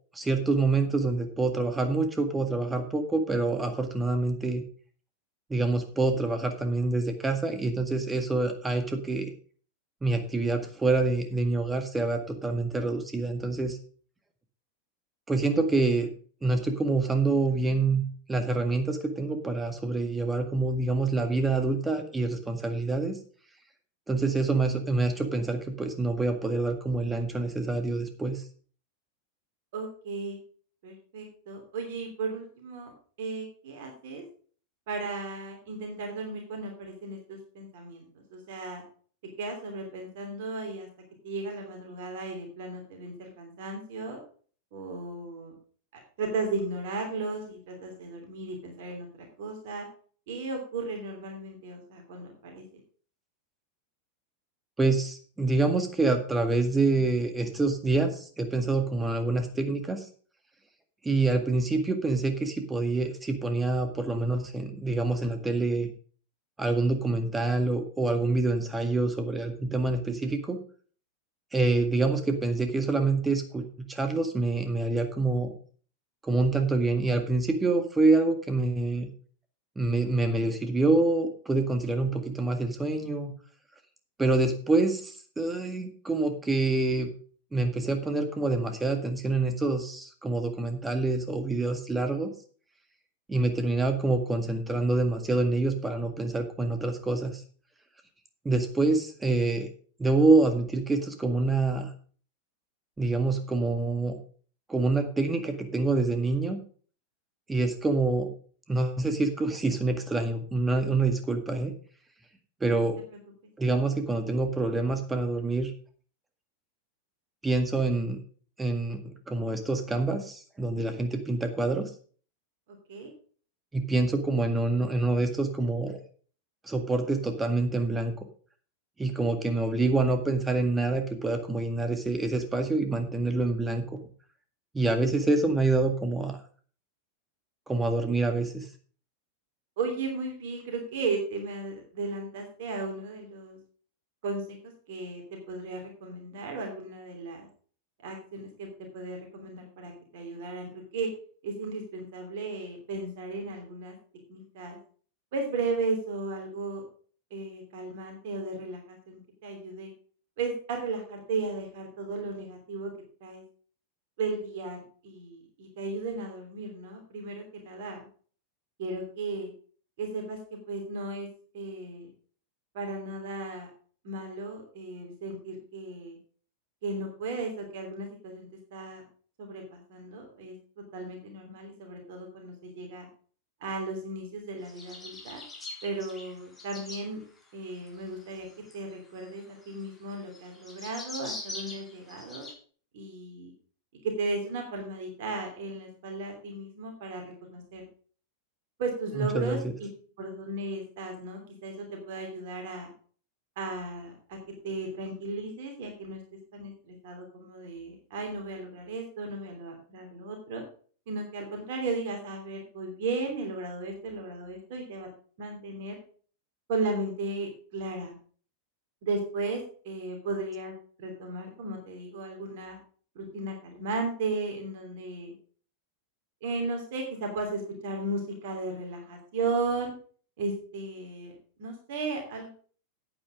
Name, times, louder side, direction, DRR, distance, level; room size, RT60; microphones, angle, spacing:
voice 1, 0.1-4.6 5.5-9.3 10.0-13.8 15.3-16.1 16.4-18.0 18.3-23.2 24.1-28.4 54.8-60.1 61.0-65.9 66.6-70.6 71.5-75.5 76.2-79.1 79.7-83.3 84.2-87.1 87.5-92.3 93.3-97.4 98.4-99.7 100.0-101.9 103.0-104.2 104.7-106.6 107.5-108.3 108.7-111.7 112.6-113.0 113.6-115.7 117.4-118.2 118.6-121.9 123.7-126.0 126.7-128.1 129.0-133.8 134.7-136.4 137.7-138.7 199.2-199.6, right 3 dB, 10° right, 7 dB, 1.8 m, -26 dB
voice 2, 29.7-30.4 30.8-32.9 33.2-34.2 34.9-38.8 39.4-40.9 41.2-44.2 44.7-45.5 46.2-49.1 49.4-49.9 50.3-52.6 122.9-123.1 139.8-143.6 144.2-144.6 144.9-147.5 148.0-151.1 151.4-154.0 154.3-154.8 155.3-156.9 157.3-159.9 160.4-162.9 163.2-163.4 164.2-168.0 168.8-169.5 170.0-171.3 171.5-172.1 172.7-173.7 174.0-176.2 176.8-179.0 179.4-180.6 180.9-183.1 183.6-185.4 185.8-187.2 187.5-188.5 188.7-192.5 192.9-193.5 194.0-197.9 198.8-199.6 200.2-202.9 203.6-204.4 204.6-206.2 206.5-210.6 211.1-215.1 215.4-216.0 216.7-218.2 219.0-222.8 223.1-225.3 226.4-229.9 230.4-232.5, right 3 dB, 50° right, 2 dB, 3.0 m, -35 dB
sound 1, 184.6-187.0 187.8-192.5, left 2 dB, 15° left, 3.8 m, -42 dB
8.9 x 8.9 x 4.9 m, 0.43 s
figure-of-eight pair, 90°, 0 cm